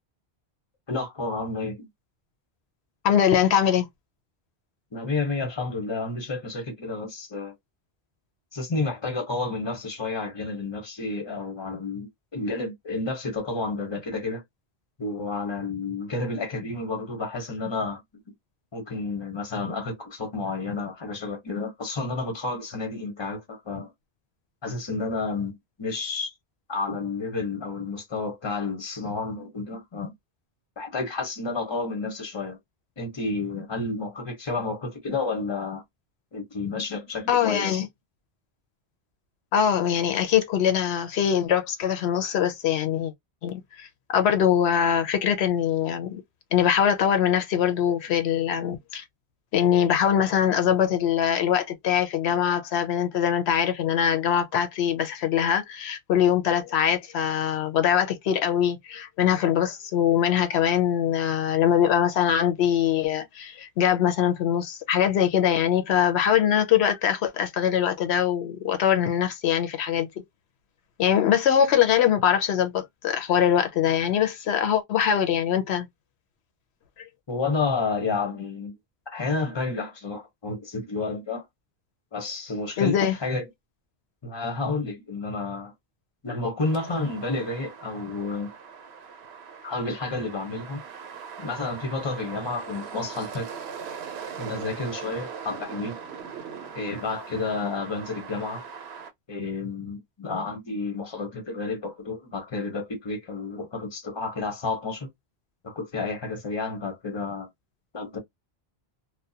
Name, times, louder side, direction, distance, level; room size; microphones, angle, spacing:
voice 1, 0.9-1.9 4.9-7.5 8.5-14.4 15.0-18.0 18.7-23.9 24.6-26.3 26.7-30.1 30.8-32.6 33.0-35.8 36.3-37.8 77.3-78.7 79.1-81.4 82.1-83.5 84.2-85.7 86.2-88.5 89.6-90.8 91.4-93.5 94.4-96.0 96.7-98.7 99.3-105.1 105.6-107.5 107.9-108.2, left 3 dB, 25° left, 0.8 m, -30 dB
voice 2, 3.0-3.9 37.3-37.9 39.5-43.1 43.4-46.2 46.5-49.0 49.5-70.1 71.0-75.9 82.8-83.2, left 9 dB, 80° left, 0.8 m, -23 dB
sound 1, 86.6-99.1, right 6 dB, 75° right, 0.9 m, -40 dB
2.3 x 2.2 x 2.7 m
omnidirectional pair, 1.1 m